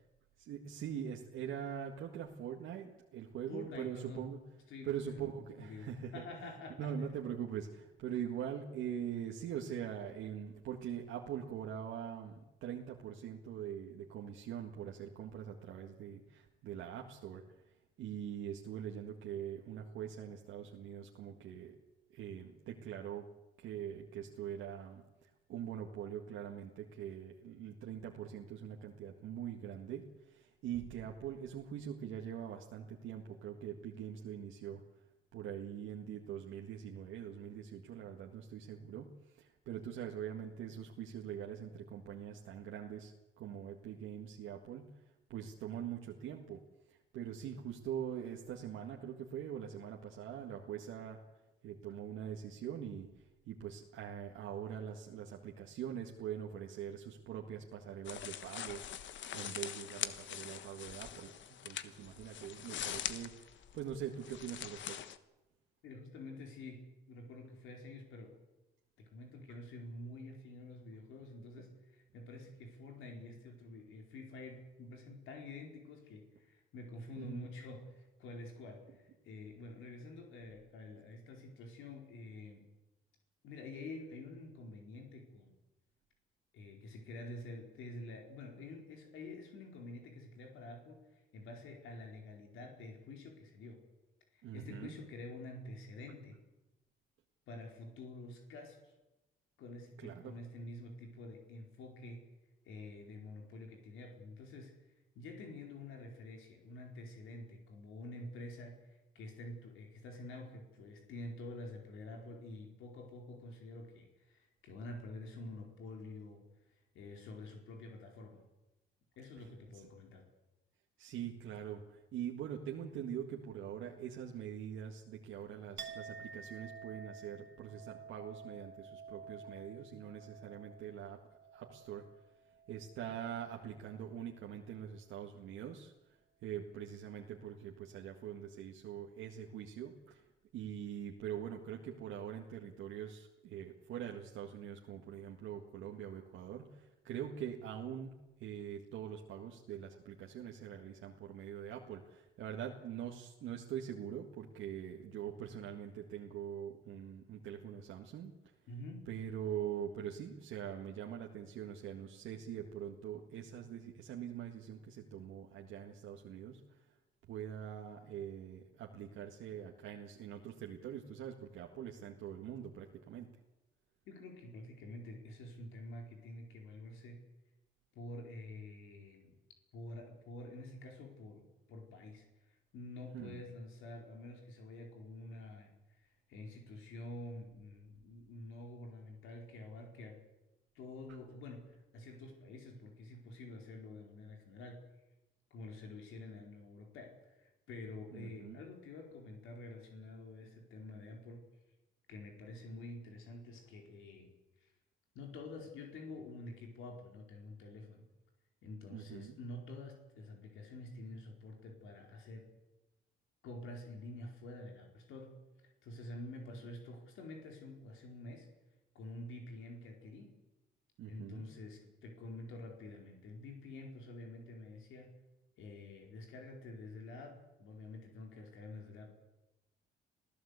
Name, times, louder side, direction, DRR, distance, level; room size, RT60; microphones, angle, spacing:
voice 1, 0.4-4.4 4.8-6.5 6.8-21.8 22.1-23.3 23.6-34.8 35.3-44.9 45.3-46.6 46.9-51.2 51.6-53.1 53.5-58.8 59.3-61.3 61.6-65.0 71.6-71.8 77.2-77.4 94.4-95.0 100.0-100.4 121.0-131.2 131.5-132.1 132.7-135.9 136.4-140.2 140.5-158.3 159.1-166.6 167.3-173.3 183.1-183.4 198.1-198.6 208.9-209.4 221.0-221.5, right 9 dB, 85° right, 1 dB, 1.9 m, -43 dB
voice 2, 3.5-4.2 4.7-5.3 5.6-6.9 65.8-66.8 67.1-68.3 69.1-82.7 83.4-85.5 86.5-93.8 94.3-96.4 97.5-98.9 99.6-102.2 102.6-104.7 105.1-116.4 116.9-118.4 119.2-120.2 158.7-159.1 174.0-177.2 177.9-179.3 179.7-186.0 186.3-190.2 190.7-194.8 195.5-201.4 202.1-204.3 204.6-204.7 205.1-208.0 208.6-212.5 213.4-215.4 215.8-218.5 218.9-220.3 221.1-225.1 225.6-229.1, left 2 dB, 85° left, 2 dB, 4.5 m, -48 dB
sound 1, 58.0-65.2, left 10 dB, 70° left, 1.3 m, -43 dB
Chink clink, 125.8-133.5 133.8-134.5, right 5 dB, 65° right, 2.7 m, -52 dB
26.5 x 16.0 x 8.3 m, 1.0 s
cardioid pair, 90°, 20 cm